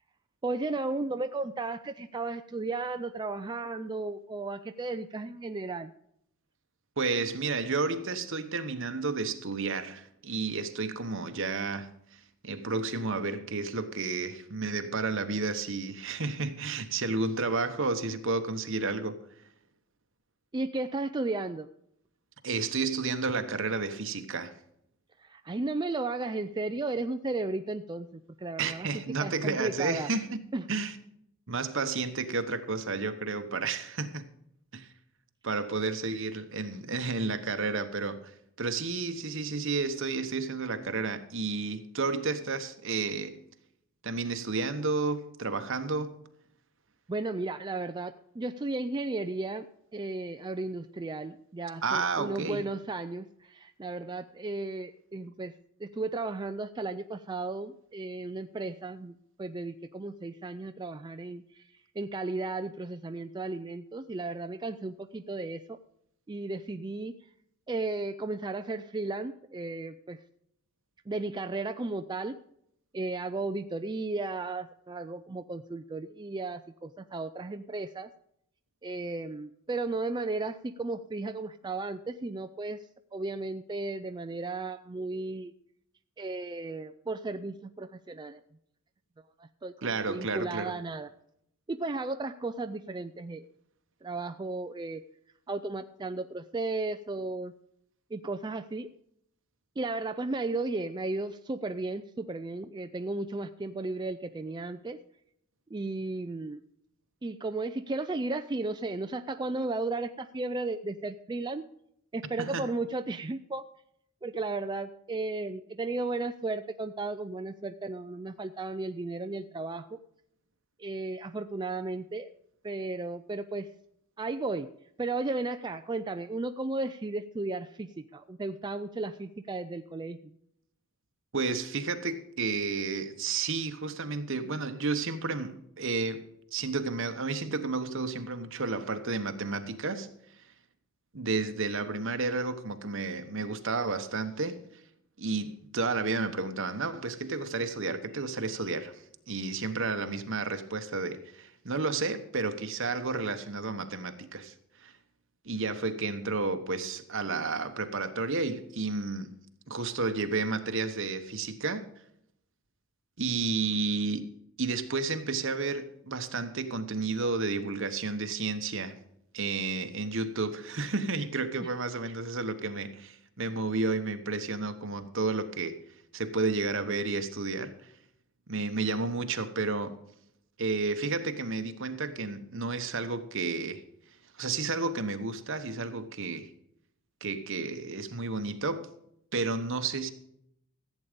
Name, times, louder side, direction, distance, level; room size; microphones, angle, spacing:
voice 1, 0.4-5.9 20.5-21.7 25.2-28.9 29.2-30.1 30.5-30.7 47.1-49.7 49.9-55.5 55.8-59.1 59.4-61.7 62.0-65.8 66.3-67.1 67.7-70.2 71.1-72.4 72.9-78.1 78.8-82.8 83.1-85.5 86.2-88.4 89.4-91.1 91.7-93.5 94.0-95.0 95.5-97.5 98.1-98.9 99.8-105.0 105.7-106.6 107.2-111.7 112.1-113.7 114.2-120.0 120.8-122.3 122.6-123.7 124.2-124.7 125.0-130.4 171.6-171.7, right 3 dB, 20° right, 0.4 m, -34 dB
voice 2, 7.0-19.2 22.4-24.5 28.6-30.4 30.7-31.0 31.5-34.3 34.7-34.9 35.4-43.4 44.0-46.2 51.8-52.6 89.8-90.7 112.4-112.7 131.3-140.1 141.1-144.6 145.2-154.5 154.8-154.9 155.4-159.3 159.7-161.9 163.2-164.3 164.6-169.0 169.3-175.8 176.1-177.8 178.5-180.0 180.6-183.8 184.4-186.5 187.2-188.9 189.3-190.1, right 3 dB, 60° right, 1.2 m, -31 dB
15.0 x 8.5 x 5.2 m
head